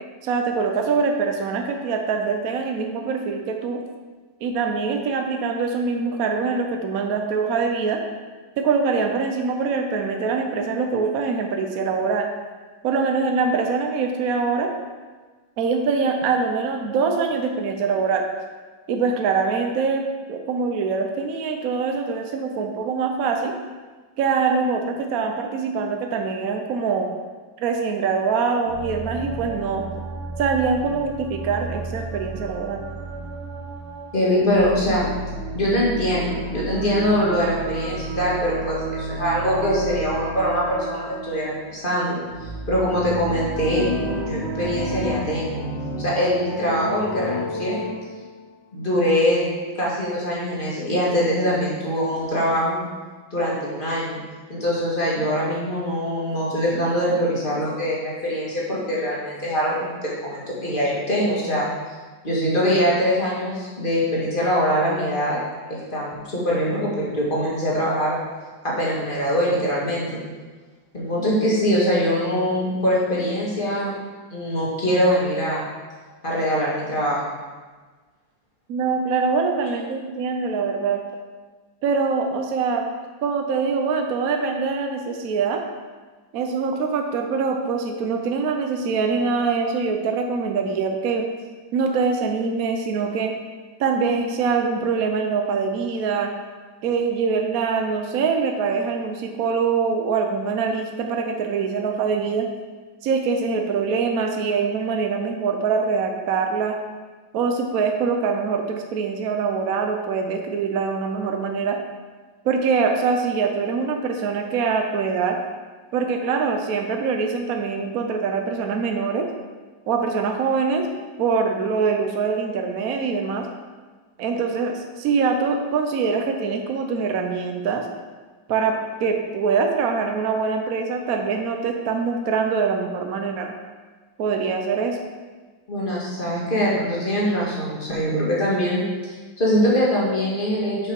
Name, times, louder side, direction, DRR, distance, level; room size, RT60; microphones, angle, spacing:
voice 1, 0.2-3.8 4.4-8.0 8.6-12.3 12.8-14.7 15.6-18.2 18.9-23.6 24.2-27.1 27.6-29.8 30.4-32.8 78.7-81.0 81.8-82.9 83.2-85.6 86.3-91.3 91.7-93.3 93.8-96.3 96.8-102.5 103.0-106.7 107.3-111.8 112.4-115.4 115.9-119.3 119.9-120.9 121.2-123.5 124.2-127.8 128.5-133.5 134.2-135.0, right 5 dB, 65° right, 4 dB, 0.9 m, -23 dB
sound 1, 28.7-45.2, right 3 dB, 85° right, 1.9 m, -32 dB
voice 2, 34.1-35.1 35.5-43.9 44.1-45.6 46.0-47.8 48.7-49.4 49.8-52.8 53.3-54.2 54.5-61.7 62.2-65.4 65.7-68.2 68.6-70.1 70.9-74.0 74.3-75.6 76.2-77.2 135.7-140.9, equal, 25° left, -6 dB, 1.9 m, -23 dB
sound 2, 43.5-48.5, left 3 dB, 80° left, 0.6 m, -31 dB
6.8 x 5.7 x 4.6 m, 1.4 s
omnidirectional pair, 2.1 m